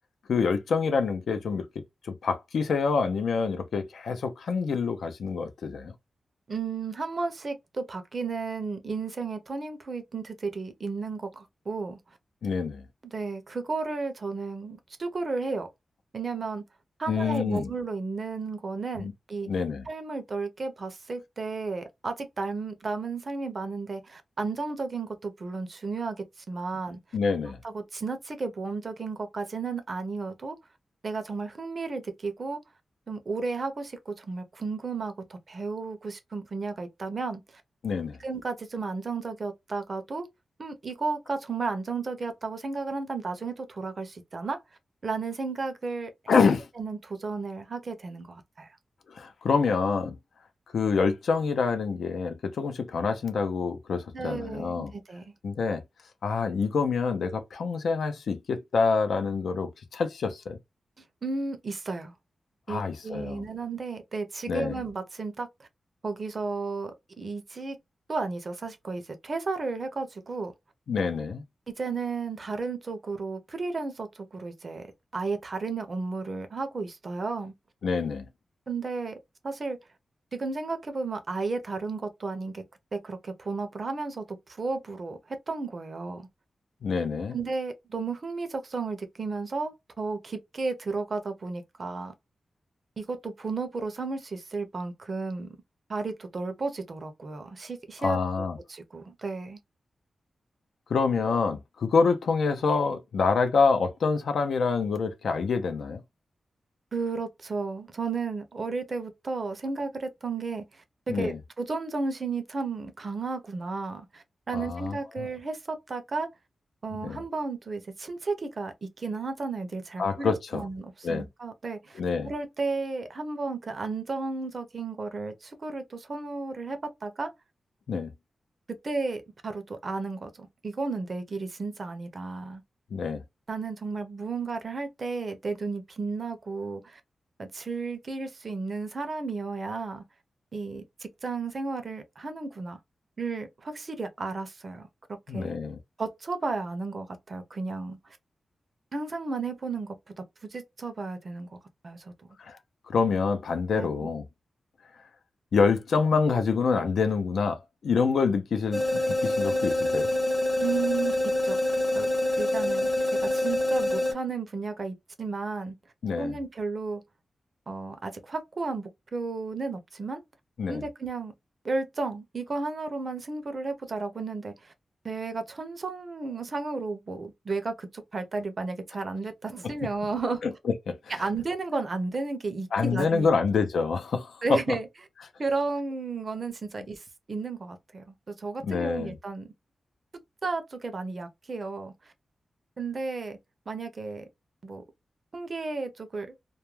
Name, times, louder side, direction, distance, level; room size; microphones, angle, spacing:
voice 1, 0.3-1.7 2.0-5.9 12.4-12.8 17.1-17.7 19.0-19.1 19.5-19.9 27.1-27.6 37.8-38.2 46.3-46.6 49.1-50.2 50.7-54.9 55.4-55.8 56.2-60.6 62.7-63.4 64.5-64.8 70.9-71.4 77.8-78.3 86.8-87.4 98.0-98.6 100.9-106.0 111.1-111.4 114.5-115.3 117.0-117.2 120.0-120.6 121.0-121.3 121.9-122.3 127.9-128.1 132.9-133.2 145.3-145.8 152.4-152.6 152.9-154.2 155.5-160.1 166.0-166.4 170.6-170.8 179.6-179.7 180.6-181.0 182.7-184.6 188.6-189.2, left 5 dB, 80° left, 0.5 m, -26 dB
voice 2, 6.5-12.0 13.0-15.7 16.1-16.6 17.0-19.5 19.9-27.0 27.6-30.6 31.0-32.6 33.1-37.6 38.2-40.3 40.6-44.6 45.0-46.4 46.8-48.7 54.1-55.3 61.0-62.1 62.7-65.7 66.0-67.8 68.1-70.5 71.7-74.9 75.1-77.5 78.7-79.2 79.4-79.8 80.3-82.6 82.9-86.3 87.3-92.1 93.0-95.6 95.9-99.6 106.9-116.3 116.8-127.3 128.7-132.6 133.5-137.0 137.4-140.0 140.5-142.8 143.2-145.5 146.0-148.2 148.9-149.9 150.4-152.1 153.7-154.1 160.6-161.6 161.9-162.1 162.4-165.7 166.2-167.0 167.7-170.2 170.7-171.3 171.6-174.7 175.0-180.4 181.2-183.3 184.4-184.9 185.4-189.5 190.4-192.1 192.8-193.4 193.7-194.2 194.6-194.8 195.3-196.4, right 4 dB, 35° right, 0.5 m, -33 dB
sound 1, 158.7-164.1, left 1 dB, 10° left, 0.6 m, -26 dB
2.2 x 2.1 x 3.0 m
wide cardioid pair, 175°, 0 cm